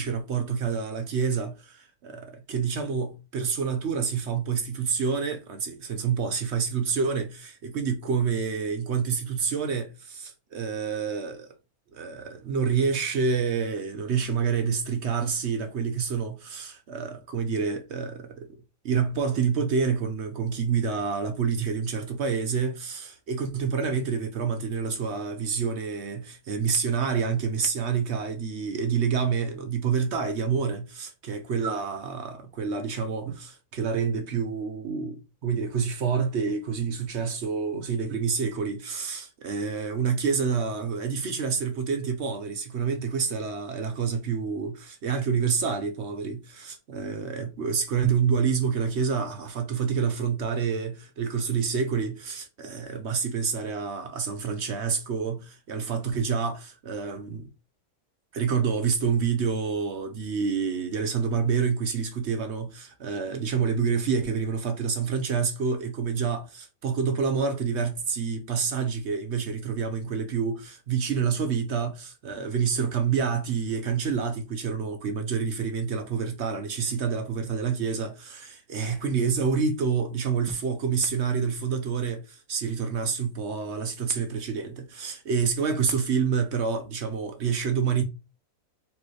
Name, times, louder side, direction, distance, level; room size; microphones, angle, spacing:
voice 1, 0.0-11.5 11.9-18.5 18.8-57.5 58.3-88.0, right 6 dB, 60° right, 0.8 m, -28 dB
4.3 x 3.2 x 3.0 m
omnidirectional pair, 1.5 m